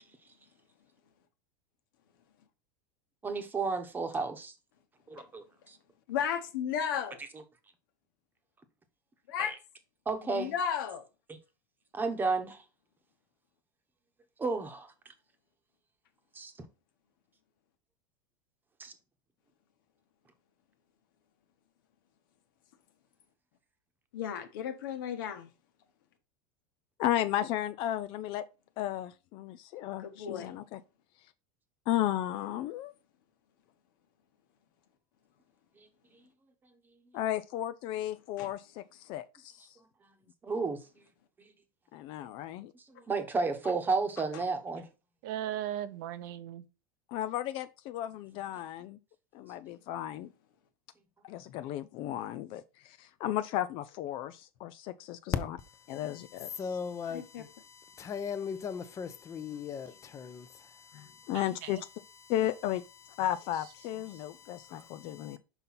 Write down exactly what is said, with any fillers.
Twenty-four on Full House. Rex, no. Twenty-four. Rex, okay. No. I'm done. Oh. Yeah, get up here and lay down. All right, my turn. Oh, let me let. Uh, let me see. Oh, Good she's boy. in. Okay. Um. All right, four, three, four, six, six. Ooh, I know, right? might try a Full House on that one. Good morning. Well, I've already got two of them done. It might be fine. I guess I could leave one, but I'm gonna try for my fours or sixes because I don't have any of those yet. So, uh, Tyann, we've done the first three uh, turns. And two, two, two, oh wait, five, five, two. Nope, that's not gonna do me.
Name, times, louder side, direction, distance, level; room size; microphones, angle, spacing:
voice 1, 3.2-4.5 5.1-5.8 9.4-9.5 10.1-10.5 11.9-12.6 14.4-14.9 16.3-16.7 40.5-40.8 42.9-44.9, right 4 dB, 15° right, 1.1 m, -32 dB
voice 2, 6.1-7.2 9.3-9.5 10.2-11.1 24.1-25.5 30.0-30.5 38.4-38.5 44.3-44.4 57.1-57.4, left 8 dB, 75° left, 1.4 m, -34 dB
voice 3, 27.0-28.4 28.8-30.8 31.9-32.9 37.1-39.8 41.9-42.7 47.1-49.0 49.3-50.3 51.2-55.6 55.9-56.8 60.9-61.8 62.3-62.8 63.2-65.4, left 12 dB, 50° left, 0.4 m, -34 dB
voice 4, 45.2-46.6 61.3-61.8, right 11 dB, 65° right, 0.8 m, -37 dB
voice 5, 56.6-57.5 57.9-61.3 64.5-65.4, left 6 dB, 25° left, 0.8 m, -39 dB
5.7 x 5.4 x 4.2 m
supercardioid pair, 130°, 11 cm